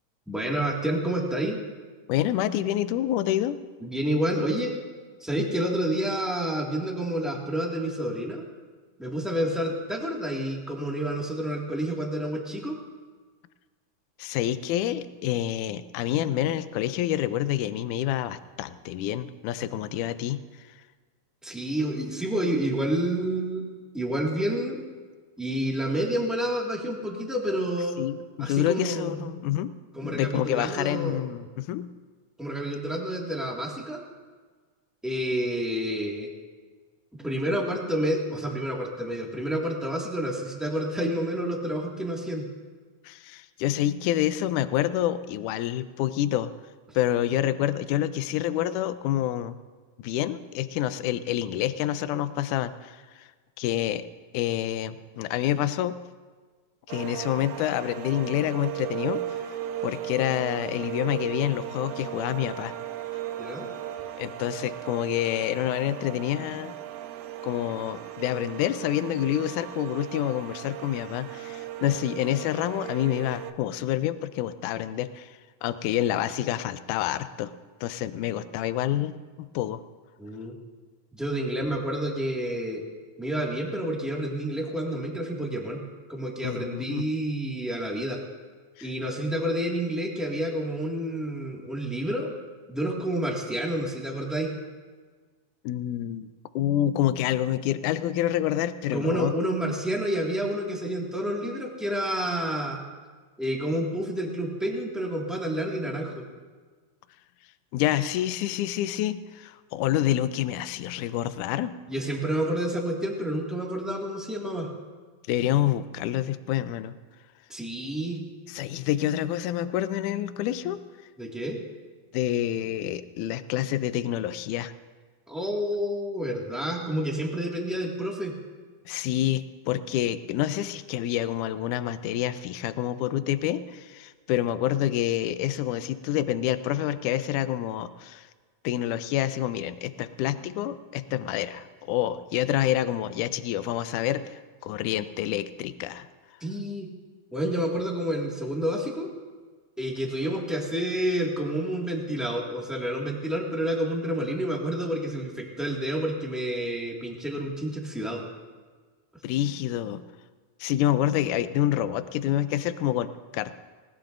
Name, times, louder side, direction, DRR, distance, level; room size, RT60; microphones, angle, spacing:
voice 1, 0.3-1.6 3.8-4.8 5.2-8.4 9.0-12.8 21.4-23.7 23.9-24.9 25.4-28.0 28.4-29.3 29.9-31.4 32.4-34.0 35.0-36.3 37.1-42.5 63.4-63.7 80.2-80.5 81.1-82.8 83.2-85.8 86.1-88.2 88.8-92.3 92.7-94.5 98.9-102.8 103.4-106.2 111.9-114.7 117.5-118.3 121.2-121.6 125.3-128.3 146.4-146.9 147.3-149.1 149.8-158.2, right 1 dB, ahead, -2 dB, 0.6 m, -29 dB
voice 2, 2.1-3.6 14.2-20.4 28.0-29.8 30.0-31.9 43.0-46.5 47.0-49.6 50.0-53.3 53.6-54.1 54.3-56.0 56.9-59.4 59.8-62.7 64.2-66.7 67.4-75.3 75.6-77.5 77.8-79.8 86.4-87.1 88.8-88.9 95.6-96.3 96.6-99.3 107.7-111.7 115.3-116.9 118.5-120.8 122.1-124.7 128.9-138.3 138.6-146.1 159.2-160.0 160.6-163.6, left 12 dB, 80° left, 13 dB, 2.0 m, -27 dB
sound 1, 56.9-73.5, right 12 dB, 85° right, 2.2 m, -37 dB
20.5 x 19.5 x 2.6 m, 1.4 s
omnidirectional pair, 3.8 m